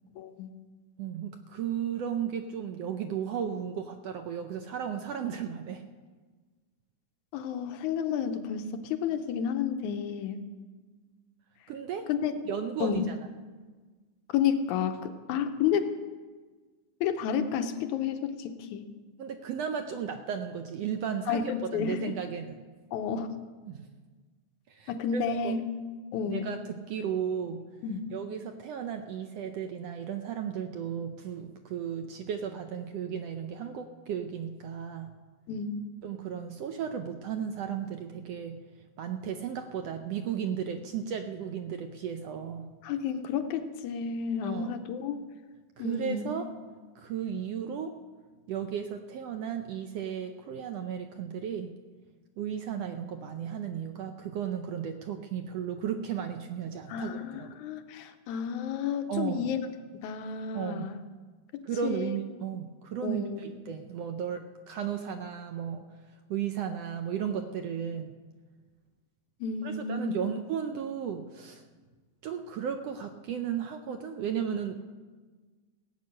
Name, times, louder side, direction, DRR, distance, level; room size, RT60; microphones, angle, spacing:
voice 1, 0.2-0.5 7.3-10.4 12.1-12.3 12.8-13.1 14.3-15.9 17.0-18.9 21.3-21.4 21.7-22.1 22.9-23.3 24.9-25.7 26.1-26.5 27.8-28.2 35.5-35.9 42.8-45.2 45.8-46.3 56.9-59.6 59.9-61.0 61.5-62.2 63.0-63.4 69.4-70.2, left 7 dB, 85° left, 8 dB, 2.2 m, -31 dB
voice 2, 1.0-5.8 11.7-12.1 12.5-13.2 19.2-22.6 23.7-23.9 24.7-25.6 26.3-27.6 28.1-35.1 36.0-38.6 39.0-42.7 44.4-44.8 45.8-46.5 46.9-48.0 48.5-51.7 52.4-57.5 59.1-59.5 60.5-60.9 61.6-65.9 66.3-68.1 69.6-71.6 72.2-74.8, right 8 dB, 75° right, 6 dB, 1.5 m, -35 dB
16.5 x 8.7 x 6.4 m, 1.4 s
omnidirectional pair, 3.4 m